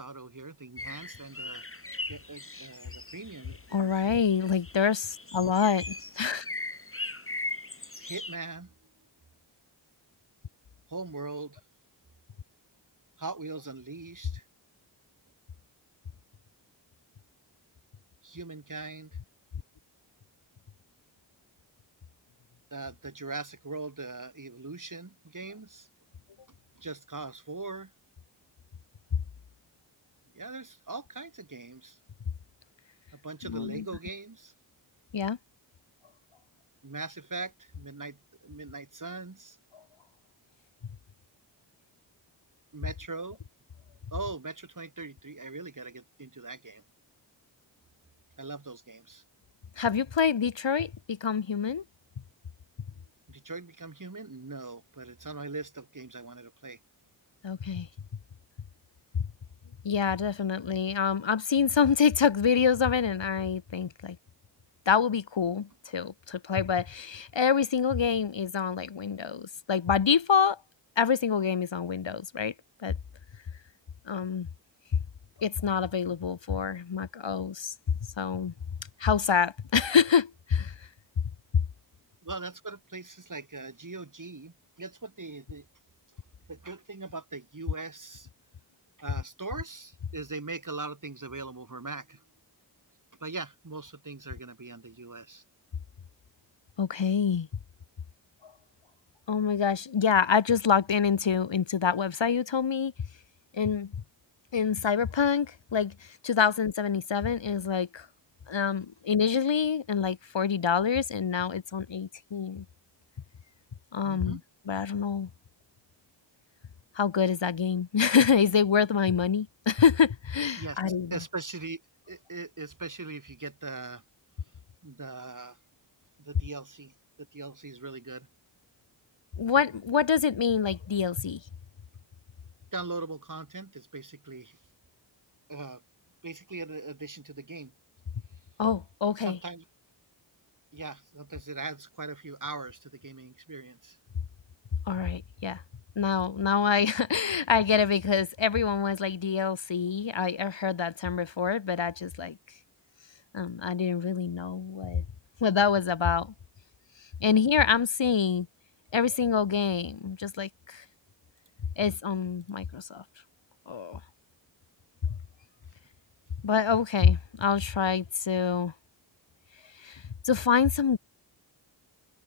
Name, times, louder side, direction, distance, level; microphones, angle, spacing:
voice 1, 0.0-1.7 2.1-4.2 8.0-8.9 10.9-11.6 13.2-14.4 18.2-19.2 22.7-25.9 26.8-27.9 30.3-32.0 33.1-34.5 36.8-39.6 42.7-43.4 44.1-46.8 48.4-49.2 53.3-56.8 82.2-85.7 86.5-88.3 89.0-92.2 93.2-95.4 114.0-114.4 120.6-120.8 121.1-121.8 122.1-124.0 124.8-125.6 126.2-128.3 132.7-134.6 135.5-135.8 136.2-137.7 139.2-139.6 140.7-144.0, right 3 dB, 45° right, 7.5 m, -40 dB
sound 1, 0.8-8.4, left 2 dB, 30° left, 7.0 m, -39 dB
voice 2, 3.7-6.5 33.5-33.9 35.1-35.4 49.8-51.8 57.4-57.9 59.8-64.2 64.9-70.6 71.0-72.5 72.8-72.9 74.1-74.5 75.4-77.7 78.2-78.5 79.0-80.7 96.8-97.5 98.4-98.5 99.3-102.9 103.5-103.9 104.5-105.9 106.2-108.1 108.5-112.7 113.9-114.4 114.7-115.3 117.0-121.2 129.4-131.4 138.6-139.4 144.9-145.6 146.0-152.4 153.3-155.0 155.4-156.3 157.2-158.5 158.9-160.8 161.8-163.0 163.7-164.0 166.4-168.7 169.8-171.0, left 7 dB, 75° left, 2.0 m, -26 dB
cardioid pair, 50°, 45 cm